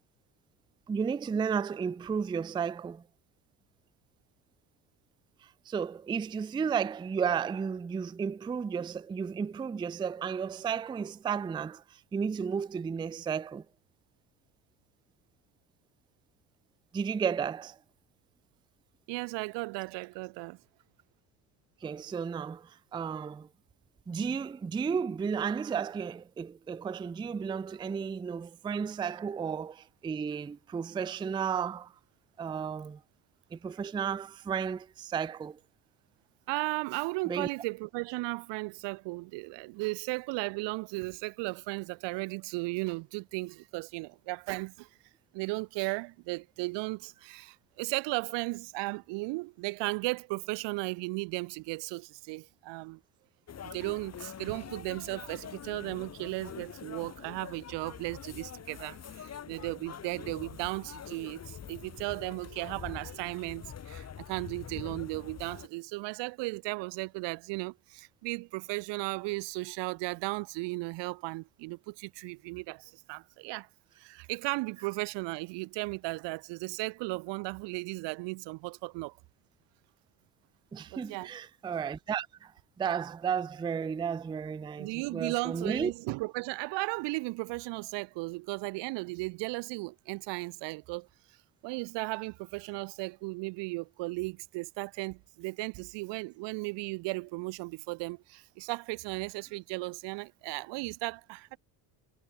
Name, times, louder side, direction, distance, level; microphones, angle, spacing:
voice 1, 0.9-3.0 5.4-13.7 16.9-17.8 21.8-23.5 24.1-31.9 32.4-33.0 33.5-35.6 37.3-37.5 80.7-82.5 82.8-85.9, right 6 dB, 10° right, 0.4 m, -33 dB
voice 2, 19.1-20.6 36.5-44.9 45.3-53.0 53.6-73.7 74.0-79.1 80.9-81.3 84.8-91.1 91.6-101.6, right 25 dB, 65° right, 0.6 m, -36 dB
Kanaleneiland Starkenburghof Friday Morning Market, 53.5-65.7, left 8 dB, 35° left, 2.8 m, -45 dB
cardioid pair, 115°, 46 cm